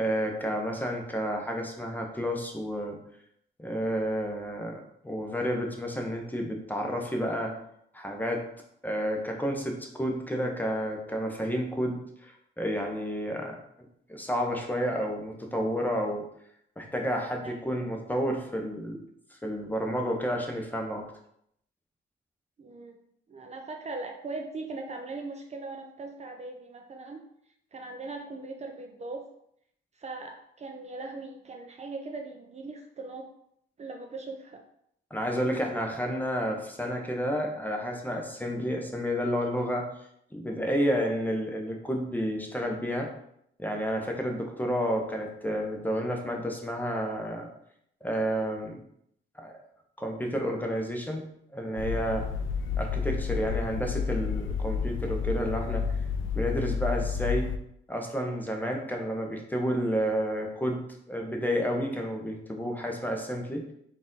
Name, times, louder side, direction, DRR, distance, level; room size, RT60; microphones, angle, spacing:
voice 1, 0.0-3.0 3.6-7.5 7.9-8.4 8.8-13.6 14.1-16.3 16.8-19.0 19.3-21.1 35.1-39.9 40.3-43.1 43.6-47.5 48.0-48.8 49.4-49.6 50.0-51.2 51.5-52.3 52.8-55.8 56.3-57.5 57.9-60.8 61.1-63.7, equal, 10° left, 2 dB, 0.7 m, -30 dB
voice 2, 22.6-23.0 23.3-27.2 27.7-29.3 30.0-33.3 33.8-34.6 40.4-40.5, right 3 dB, 35° right, 3 dB, 0.5 m, -40 dB
sound 1, 51.8-57.6, left 5 dB, 75° left, 0.4 m, -30 dB
4.0 x 2.6 x 3.7 m, 0.72 s
cardioid pair, 90°, 20 cm